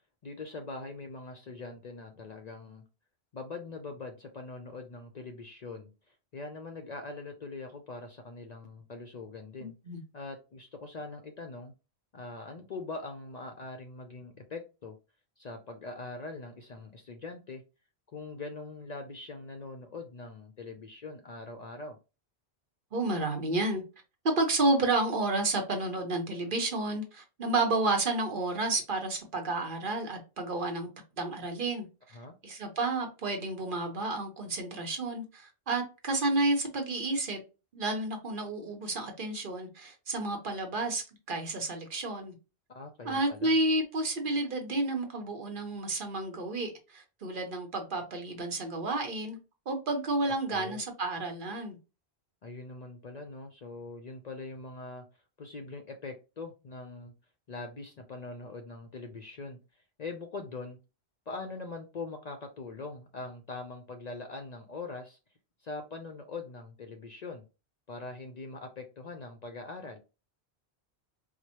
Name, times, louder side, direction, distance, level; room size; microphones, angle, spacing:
voice 1, 0.2-2.8 3.3-9.7 10.1-11.7 12.1-14.9 15.4-17.6 18.1-22.0 32.1-32.3 42.7-43.5 50.5-50.8 52.4-57.1 57.5-60.8 61.3-65.2 65.6-67.4 67.9-70.0, left 3 dB, 50° left, 0.5 m, -42 dB
voice 2, 9.6-10.0 22.9-23.8 24.4-30.9 31.2-32.2 32.4-37.4 37.7-42.3 43.0-49.4 49.7-51.8, right 2 dB, 55° right, 1.0 m, -31 dB
4.6 x 2.1 x 2.8 m
omnidirectional pair, 1.1 m